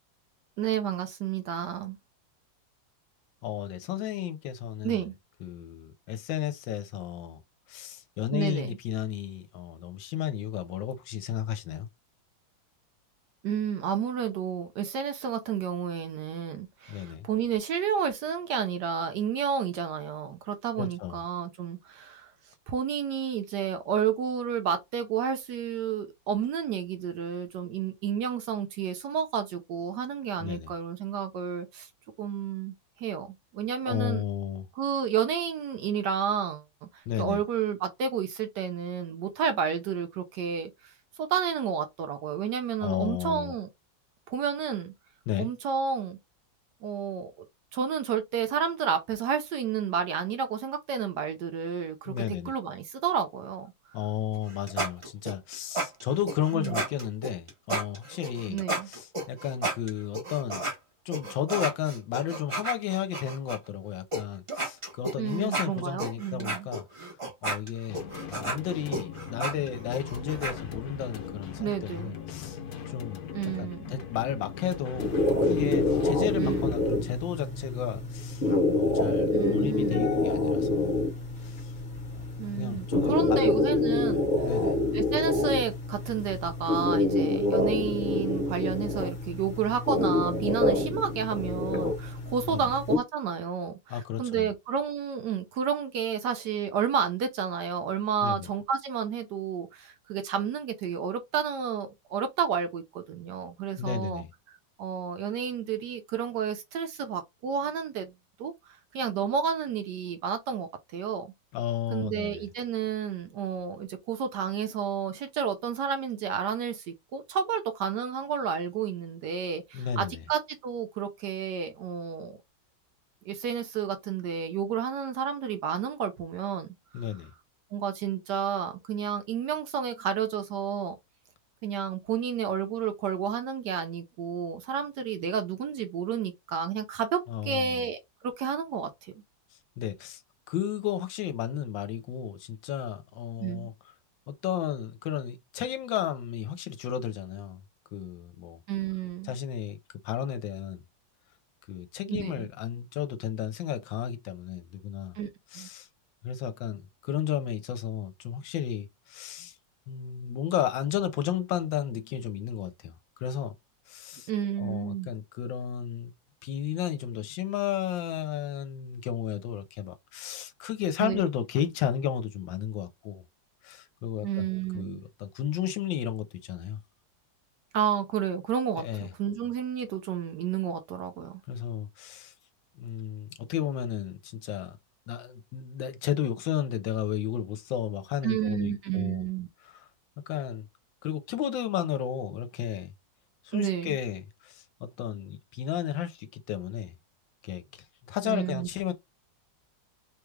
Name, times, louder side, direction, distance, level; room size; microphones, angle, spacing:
voice 1, 0.6-2.0 4.8-5.1 8.3-8.7 13.4-22.3 22.7-31.9 32.2-32.7 33.0-33.3 33.5-34.2 34.8-40.9 41.2-43.7 44.3-44.9 45.4-46.2 46.8-47.3 47.7-54.0 56.5-56.8 58.5-58.9 65.2-66.7 71.6-72.2 73.3-73.9 76.3-76.8 79.3-80.1 82.4-84.2 84.9-104.2 104.8-108.1 108.4-108.5 108.9-111.3 111.9-122.4 123.3-126.7 127.7-131.0 131.6-138.0 138.2-138.9 143.4-143.7 148.7-149.3 152.1-152.5 155.2-155.3 155.5-155.7 164.3-165.1 171.0-171.2 174.2-175.0 177.7-181.4 188.2-189.5 193.5-194.0 198.2-198.7, right 7 dB, 70° right, 1.1 m, -31 dB
voice 2, 3.4-5.1 5.4-7.4 7.7-11.9 16.9-17.3 20.8-21.2 30.4-30.7 33.9-34.6 37.1-37.4 42.8-43.5 45.3-45.5 52.1-52.5 53.9-60.6 61.1-67.1 67.4-68.0 68.5-72.6 72.9-73.3 73.6-78.4 78.7-81.0 81.4-81.7 82.6-83.5 84.4-84.8 92.5-92.6 93.9-94.5 98.2-98.5 103.8-104.3 111.5-112.5 119.7-120.2 126.9-127.3 137.3-137.8 139.8-140.2 140.5-143.7 144.3-147.6 147.9-148.6 149.2-149.8 150.0-150.8 151.7-155.2 155.5-155.9 156.2-159.5 159.9-162.9 163.2-163.5 163.9-164.3 164.6-166.1 166.4-173.2 173.6-174.5 174.7-176.8 178.8-179.1 181.5-182.3 182.8-184.8 185.1-189.2 190.3-190.7 191.0-192.9 193.4-196.9 197.4-198.9, left 10 dB, 80° left, 1.3 m, -33 dB
sound 1, 54.3-60.7 61.1-63.6 64.1-64.2 64.5-70.5, right 1 dB, 25° right, 0.6 m, -32 dB
sound 2, 67.9-76.9, left 8 dB, 65° left, 1.0 m, -40 dB
sound 3, 75.0-93.0, left 2 dB, 35° left, 0.9 m, -27 dB
3.3 x 2.3 x 3.1 m
omnidirectional pair, 2.1 m